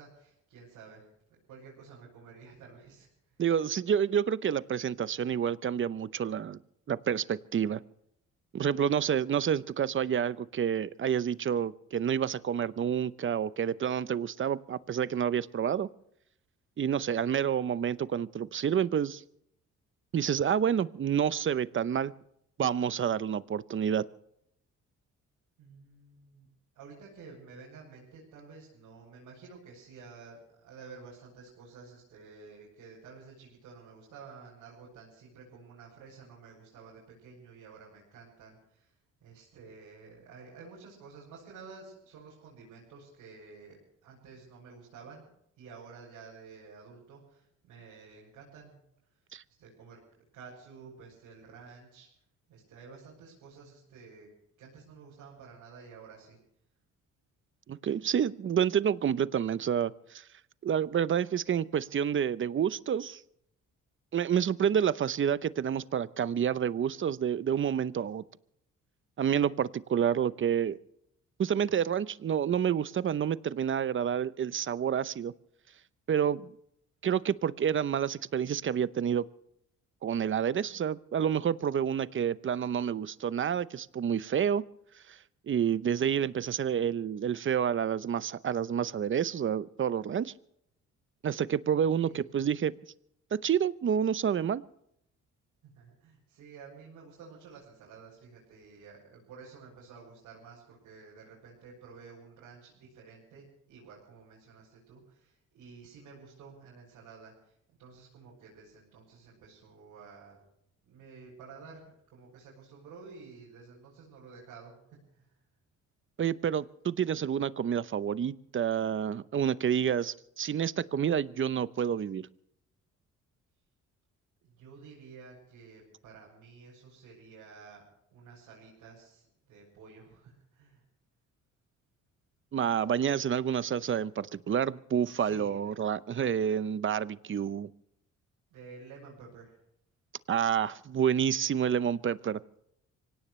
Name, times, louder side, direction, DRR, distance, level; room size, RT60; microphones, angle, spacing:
voice 1, 0.0-3.4 25.6-26.5 26.7-38.9 39.2-45.3 45.6-48.8 49.6-50.0 50.3-52.1 52.5-54.3 54.6-56.4 92.0-92.3 95.6-110.4 110.8-114.7 115.1-115.4 124.4-127.8 128.1-130.8 135.1-135.8 138.5-139.6, right 5 dB, 90° right, -6 dB, 6.8 m, -51 dB
voice 2, 3.4-6.6 6.9-7.8 8.5-15.9 16.8-19.2 20.1-22.1 22.6-24.1 49.3-49.4 57.7-60.2 60.6-63.2 64.1-68.2 69.2-70.8 71.4-75.3 76.1-76.5 77.0-79.3 80.0-84.6 85.1-85.2 85.5-90.3 91.2-92.7 93.3-94.6 116.2-122.3 132.5-137.7 140.3-142.4, right 8 dB, 40° right, 17 dB, 0.8 m, -29 dB
24.5 x 17.5 x 3.2 m, 0.75 s
cardioid pair, 90°, 30 cm